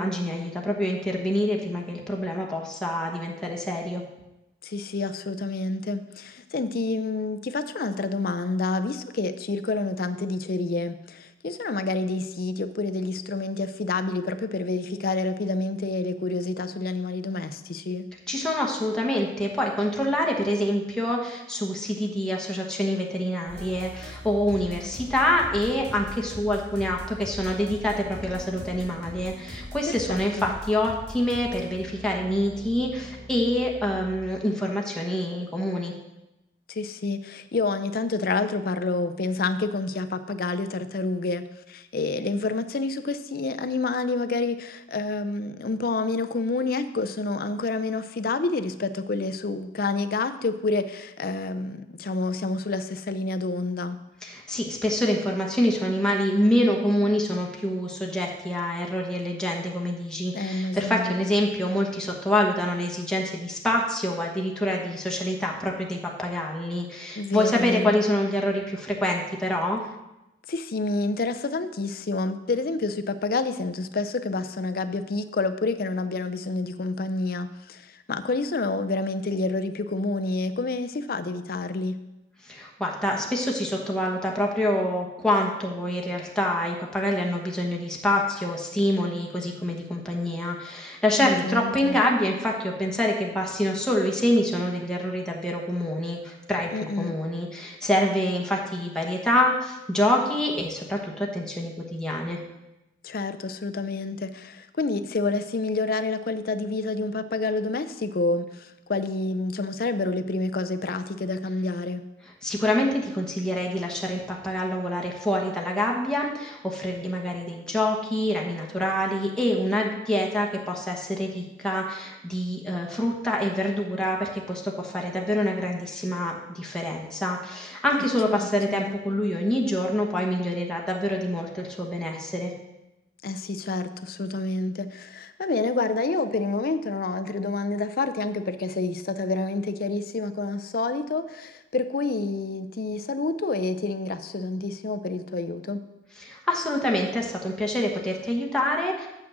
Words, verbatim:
Immagini aiuta proprio a intervenire prima che il problema possa diventare serio. Sì, sì, assolutamente. Senti, mhmm, ti faccio un'altra domanda. Visto che circolano tante dicerie, ci sono magari dei siti oppure degli strumenti affidabili proprio per verificare rapidamente le curiosità sugli animali domestici? Ci sono assolutamente, puoi controllare per esempio su siti di associazioni veterinarie o università e anche su alcune app che sono dedicate proprio alla salute animale. Queste sono Perfetto. infatti ottime per verificare miti e ehm, informazioni comuni. Sì, sì. Io ogni tanto tra l'altro parlo penso anche con chi ha pappagalli o tartarughe e le informazioni su questi animali magari, ehm, un po' meno comuni, ecco, sono ancora meno affidabili rispetto a quelle su cani e gatti oppure, ehm, diciamo siamo sulla stessa linea d'onda? Sì, spesso le informazioni su animali meno comuni sono più soggetti a errori e leggende, come dici. Eh, Per farti un immaginavo. esempio, molti sottovalutano le esigenze di spazio o addirittura di socialità proprio dei pappagalli. Vuoi Vero, sapere vero. quali sono gli errori più frequenti, però? Sì, sì, mi interessa tantissimo. Per esempio sui pappagalli sento spesso che basta una gabbia piccola oppure che non abbiano bisogno di compagnia. Ma quali sono veramente gli errori più comuni e come si fa ad evitarli? Guarda, spesso si sottovaluta proprio quanto in realtà i pappagalli hanno bisogno di spazio, stimoli, così come di compagnia. Lasciarli troppo in Assolutamente. gabbia, infatti, o pensare che bastino solo i semi sono degli errori davvero comuni, tra i più Mm-mm. comuni. Serve infatti varietà, giochi e soprattutto attenzioni quotidiane. Certo, assolutamente. Quindi se volessi migliorare la qualità di vita di un pappagallo domestico, quali, diciamo, sarebbero le prime cose pratiche da cambiare? Sicuramente ti consiglierei di lasciare il pappagallo volare fuori dalla gabbia, offrirgli magari dei giochi, rami naturali e una dieta che possa essere ricca di eh, frutta e verdura, perché questo può fare davvero una grandissima differenza. Anche Ah, solo passare certo. tempo con lui ogni giorno poi migliorerà davvero di molto il suo benessere. Eh sì, certo, assolutamente. Va bene, guarda, io per il momento non ho altre domande da farti, anche perché sei stata veramente chiarissima come al solito, per cui ti saluto e ti ringrazio tantissimo per il tuo aiuto. Assolutamente è stato un piacere poterti aiutare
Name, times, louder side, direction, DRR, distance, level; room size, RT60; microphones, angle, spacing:
voice 1, 0.0-4.0 18.3-35.9 54.2-69.8 82.4-102.4 112.4-132.5 146.2-149.1, left 1 dB, 5° left, -2 dB, 1.1 m, -26 dB
voice 2, 4.6-18.1 29.9-30.5 36.7-54.0 60.3-61.3 67.2-67.9 70.5-82.0 91.2-92.0 96.7-97.1 103.0-112.0 127.9-128.9 133.2-145.8, left 3 dB, 55° left, 10 dB, 0.5 m, -28 dB
sound 1, 23.5-34.2, equal, 75° right, 2.4 m, -41 dB
7.6 x 5.9 x 6.2 m, 0.94 s
head